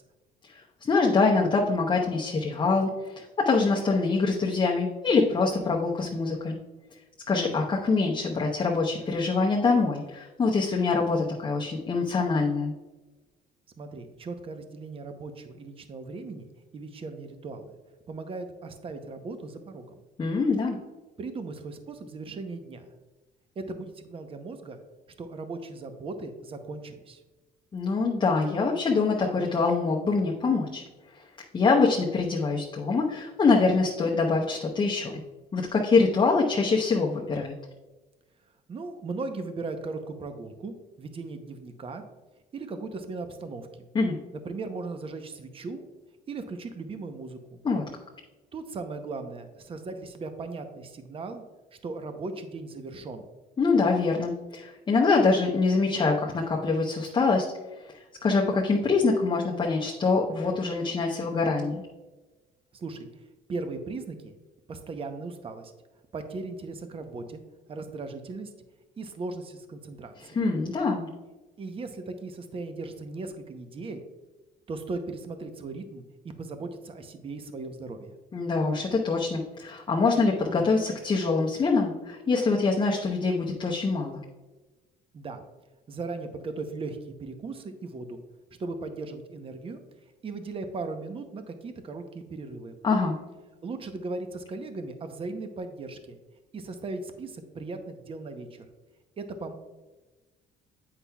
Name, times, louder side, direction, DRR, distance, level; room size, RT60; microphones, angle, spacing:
voice 1, 0.5-2.9 3.1-6.6 7.3-12.7 20.2-20.8 27.7-30.8 31.5-35.2 35.5-37.5 43.9-44.2 47.6-47.8 53.6-57.5 57.9-61.8 70.2-71.1 78.3-84.2 92.8-93.2, left 4 dB, 30° left, -2 dB, 0.8 m, -24 dB
voice 2, 13.8-16.5 16.7-17.7 18.1-20.0 21.2-22.9 23.6-24.8 25.2-27.2 38.7-42.0 42.5-43.9 44.4-45.8 46.3-47.6 48.5-51.4 51.8-53.2 62.7-63.1 63.5-64.3 64.7-65.7 66.1-67.4 67.7-68.5 69.0-70.1 71.6-74.0 74.7-76.0 76.4-78.1 85.1-85.4 85.9-88.2 88.6-89.8 90.2-92.8 93.6-96.2 96.5-98.7 99.2-99.5, right 3 dB, 35° right, 7 dB, 0.7 m, -37 dB
8.2 x 5.7 x 2.3 m, 1.2 s
cardioid pair, 110°, 17 cm